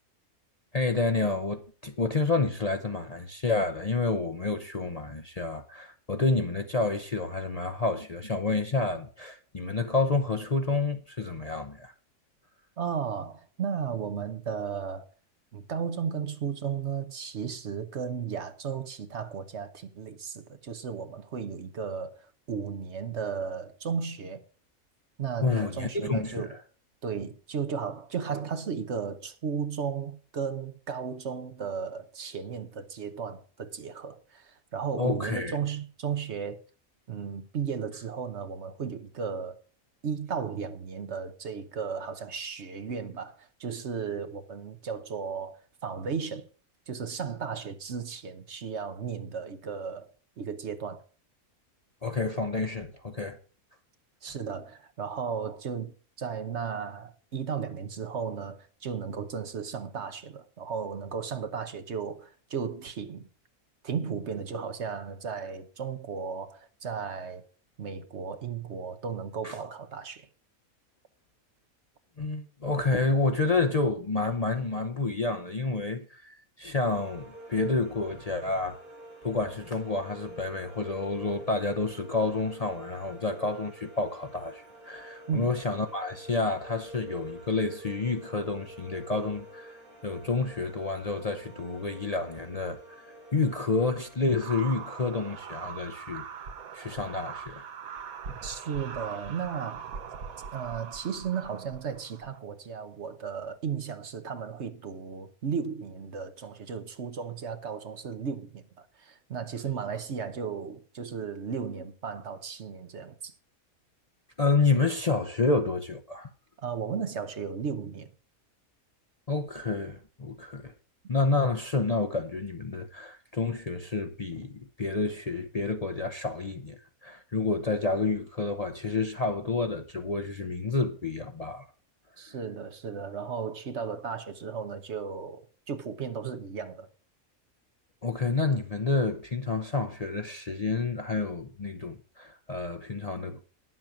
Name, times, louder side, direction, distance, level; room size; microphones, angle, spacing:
voice 1, 0.7-11.9 25.4-26.6 35.0-35.6 52.0-53.4 69.4-69.6 72.2-78.8 79.2-93.0 93.3-96.5 96.7-97.6 114.4-116.3 119.3-120.7 121.1-131.6 132.3-132.4 138.0-143.4, left 3 dB, 35° left, 0.7 m, -29 dB
voice 2, 12.8-15.1 15.5-24.4 25.2-26.5 27.0-36.6 37.1-39.6 40.0-46.5 46.9-50.1 50.4-51.0 54.2-63.3 63.8-67.5 67.8-70.3 85.3-85.5 98.4-99.9 100.5-113.3 116.6-118.1 132.2-135.4 135.7-136.9, right 6 dB, 55° right, 1.2 m, -35 dB
sound 1, 76.8-95.1, right 1 dB, 5° left, 7.2 m, -48 dB
sound 2, 94.3-102.4, right 6 dB, 75° right, 1.5 m, -41 dB
10.5 x 7.8 x 6.0 m
omnidirectional pair, 1.5 m